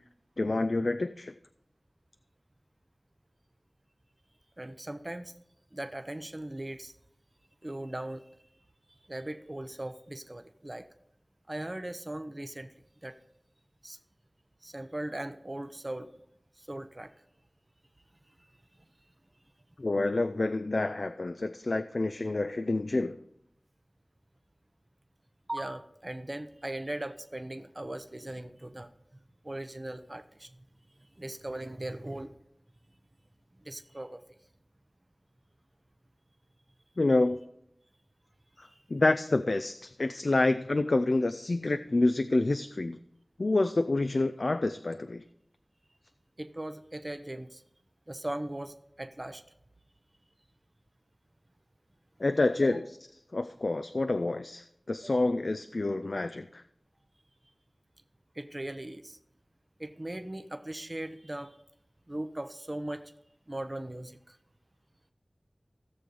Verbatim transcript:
demand your attention. And sometimes that attention leads you down rabbit holes of discovery. Like, I heard a song recently that s- sampled an old soul soul track. Oh, I love when that happens. It's like finishing a hidden gem. Yeah, and then I ended up spending hours listening to the original artist, discovering their whole discography. You know, that's the best. It's like uncovering a secret musical history. Who was the original artist, by the way? It was Etta James. The song was At Last. Etta James, of course. What a voice. The song is pure magic. It really is. It made me appreciate the root of so much modern music.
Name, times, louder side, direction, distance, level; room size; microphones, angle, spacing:
voice 1, 0.4-1.3 19.8-23.2 37.0-37.4 38.6-43.0 43.4-45.2 52.2-52.9 53.3-56.6, left 2 dB, 65° left, 0.4 m, -28 dB
voice 2, 4.6-5.3 5.7-6.9 7.6-8.3 9.1-10.9 11.5-12.7 13.0-13.2 13.8-14.0 14.6-16.1 16.6-17.1 25.5-28.9 29.4-30.6 31.2-32.4 33.6-34.2 38.6-38.8 46.4-47.6 48.1-49.4 52.6-52.8 55.1-55.2 58.3-59.2 59.8-61.6 62.1-63.1 63.5-64.4, right 1 dB, 35° right, 0.7 m, -39 dB
16.0 x 6.9 x 3.9 m
wide cardioid pair, 60°, 0 cm